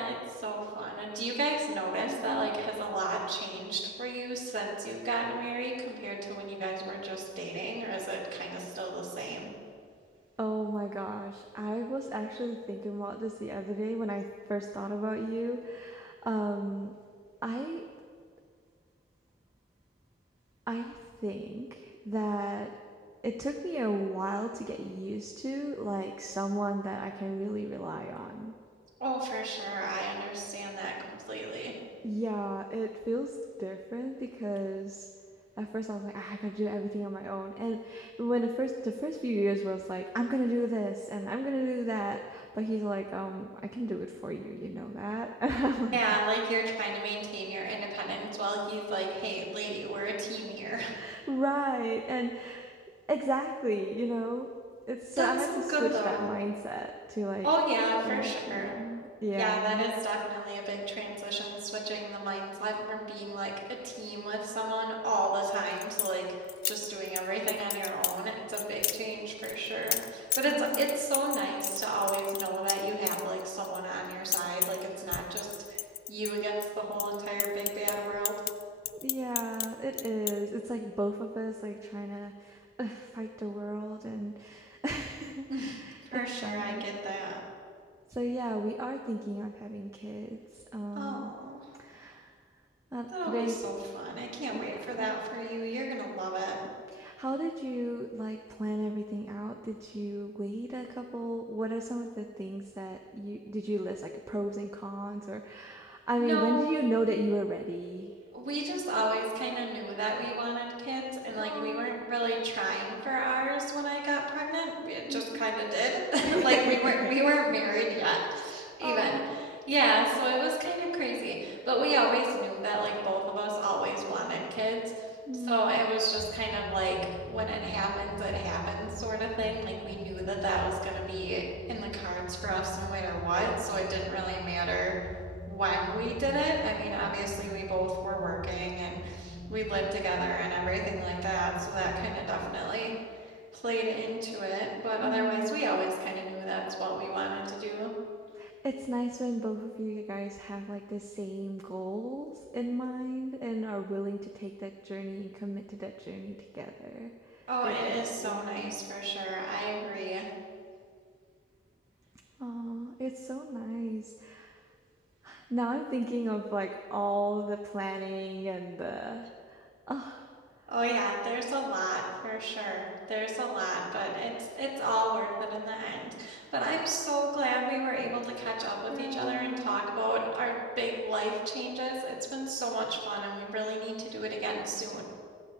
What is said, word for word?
It's so fun. And do you guys notice that like has a lot changed for you since you've gotten married compared to when you guys were just dating, or is it kind of still the same? Oh my gosh, I was actually thinking about this the other day when I first thought about you. Um, I I think that it took me a while to get used to like someone that I can really rely on. Oh, for sure. I understand that completely. Yeah, it feels different because at first I was like, "Ah, I gotta do everything on my own." And when the first the first few years was like, I'm gonna do this and I'm gonna do that, but he's like, um, I can do it for you, you know that? Yeah, like you're trying to maintain your independence while he's like, hey, lady, we're a team here. Right, and exactly, you know, it's so I That's had to good switch that though. mindset to like, Oh, yeah, for sure. understand. Yeah, Yeah, that is definitely a big transition, switching the mindset from being like a team with someone all the time to like just doing everything on your own. It's a big change for sure. But it's it's so nice to always know that you have like someone on your side. Like it's not just you against the whole entire big bad world. yeah, it is. It's like both of us like trying to uh, fight the world and For it's sure, I fun. get that. So yeah, we are thinking of having kids. Um, Oh, uh, that'll be they so fun. I can't wait for that for you. You're gonna love it. How did you like plan everything out? Did you wait a couple? What are some of the things that you did you list like pros and cons or I mean, when did you know No, that you were ready? we just always kind of knew that we wanted kids, and like we weren't really trying for ours when I got pregnant. It just kind of did. Like we weren't we weren't married yet, even. Oh, Yeah, so it was kind of crazy. But we always knew that like both of us always wanted kids. So mm, it was just kind of like when it happens, it happens sort of thing. Like we knew that that was going to be in the cards for us no matter what. So it didn't really matter when we did it. I mean, obviously we both were working and we lived together and everything like that. So that kind of definitely played into it. But otherwise, we mm. always kind of knew that's what we wanted to do. It's nice when both of you guys have like the same goals in mind and are willing to take that journey and commit to that journey together. Oh, It, it is so nice for sure. I agree. oh, it's so nice. Now I'm thinking of like all the planning and the. Oh, Oh yeah, there's a lot for sure. There's a lot, but it's it's all worth it in the end. But I'm so glad we were able to catch up with each other and talk about our big life changes. It's been so much fun and we really need to do it again soon.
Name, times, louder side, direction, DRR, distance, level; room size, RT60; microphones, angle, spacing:
voice 1, 0.0-9.5 29.0-31.7 45.9-50.9 55.2-56.3 57.4-58.7 59.4-63.5 63.8-75.8 76.1-78.3 85.5-85.8 86.1-87.4 90.9-91.7 93.1-96.6 106.2-106.8 108.3-119.2 119.4-125.1 125.4-131.4 131.7-135.0 135.5-142.9 143.2-147.9 157.5-160.3 170.7-185.0, right 2 dB, 45° right, -5 dB, 3.0 m, -32 dB
voice 2, 2.0-2.5 10.4-16.9 17.4-17.8 20.7-22.7 23.2-28.5 32.0-35.1 35.6-46.2 50.9-52.8 53.1-54.5 54.9-57.5 58.0-59.8 70.4-70.9 78.9-86.9 88.1-91.3 91.8-92.3 92.9-93.6 94.5-95.2 96.9-108.1 111.4-112.1 115.1-115.5 116.2-117.1 118.6-119.5 125.3-125.8 145.0-145.5 148.3-157.8 158.2-158.7 162.4-164.6 165.2-170.3 178.9-179.8, right 1 dB, 15° right, 4 dB, 0.5 m, -34 dB
sound 1, 65.5-66.1 66.5-67.2 67.5-68.2 68.5-69.0 69.4-73.8 74.0-74.8 75.1-76.7 76.9-79.7 79.9-80.3, left 15 dB, 55° left, 0.3 m, -33 dB
sound 2, 126.2-142.5, left 1 dB, 30° left, 1.0 m, -43 dB
26.5 x 8.8 x 2.8 m, 2.1 s
head